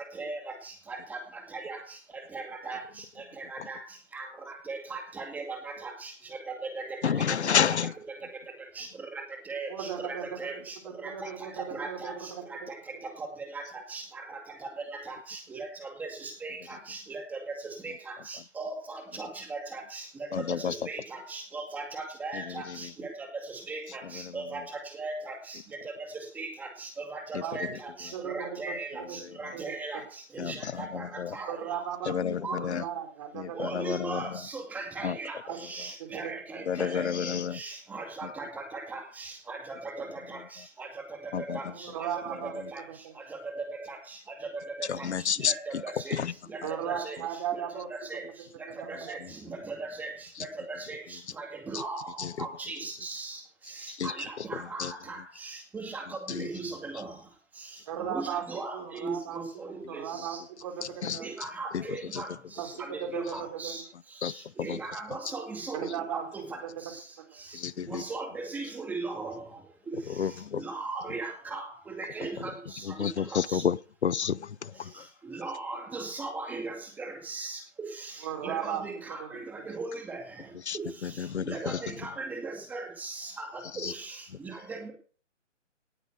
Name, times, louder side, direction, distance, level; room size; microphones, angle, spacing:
voice 1, 0.0-31.9 32.4-32.8 33.5-60.4 61.2-73.7 74.7-84.9, right 3 dB, 5° right, 2.1 m, -39 dB
voice 2, 7.0-7.9 20.3-20.7 22.3-22.4 30.4-31.3 32.1-32.8 33.4-34.3 35.0-35.2 36.7-37.6 41.3-41.6 44.9-45.5 46.1-46.3 52.2-52.3 53.9-54.1 54.8-54.9 56.3-56.5 61.0-61.2 61.7-62.2 64.2-64.4 64.7-64.8 67.5-68.0 70.2-70.6 72.9-75.0 80.7-80.8 81.0-81.8 83.8-83.9, left 7 dB, 60° left, 0.9 m, -30 dB
voice 3, 9.7-10.4 10.8-12.7 27.4-27.8 28.1-29.1 29.5-29.6 31.4-32.2 32.4-33.8 35.4-35.6 36.0-36.3 41.7-42.5 42.9-43.1 46.6-47.9 48.2-48.3 48.8-49.2 57.9-58.4 58.7-59.4 59.9-61.3 62.6-62.7 63.0-63.8 65.7-66.2 66.6-66.7 67.3-67.4 78.2-78.8 79.1-79.3, right 9 dB, 25° right, 3.6 m, -36 dB
18.0 x 9.2 x 6.6 m
hypercardioid pair, 160°, 37 cm